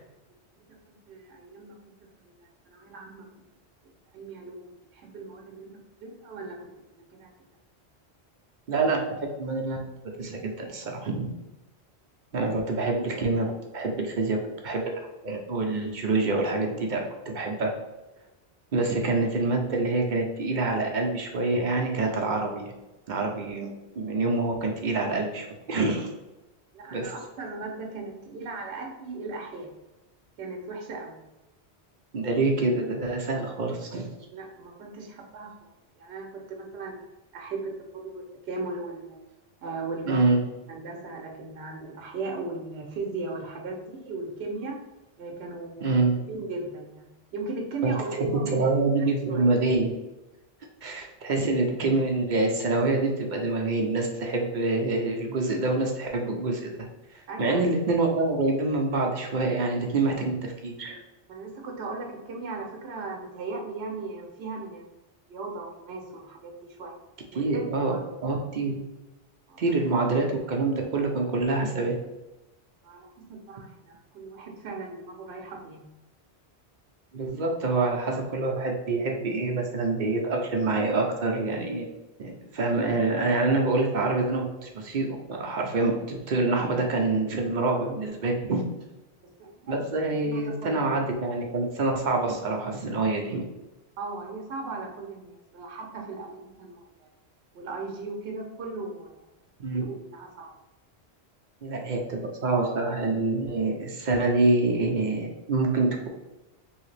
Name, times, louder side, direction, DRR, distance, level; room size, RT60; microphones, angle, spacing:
voice 1, 0.5-1.8 2.2-3.4 3.8-5.7 6.0-6.7 7.2-7.3 26.7-29.7 30.4-31.2 34.3-35.7 35.9-39.2 39.6-40.3 40.7-44.8 45.2-48.7 49.3-49.5 57.3-57.6 61.3-64.9 65.3-67.0 67.3-68.0 69.5-69.6 72.8-75.8 89.4-90.9 94.0-97.1 97.5-99.2 99.7-100.5, right 3 dB, 80° right, 0 dB, 0.9 m, -37 dB
voice 2, 8.7-9.8 10.2-11.3 12.3-13.5 13.7-14.4 14.6-14.8 15.2-17.7 18.7-22.7 23.1-23.7 24.0-26.1 26.9-27.1 32.1-34.1 40.1-40.4 45.8-46.2 47.8-47.9 48.3-49.9 50.8-56.7 57.1-61.0 67.3-67.9 68.2-68.8 69.6-72.0 77.1-81.9 82.2-88.6 89.7-93.4 99.6-99.8 101.6-106.1, right 3 dB, 55° right, 1 dB, 0.6 m, -26 dB
3.1 x 2.8 x 3.2 m, 1.0 s
omnidirectional pair, 1.1 m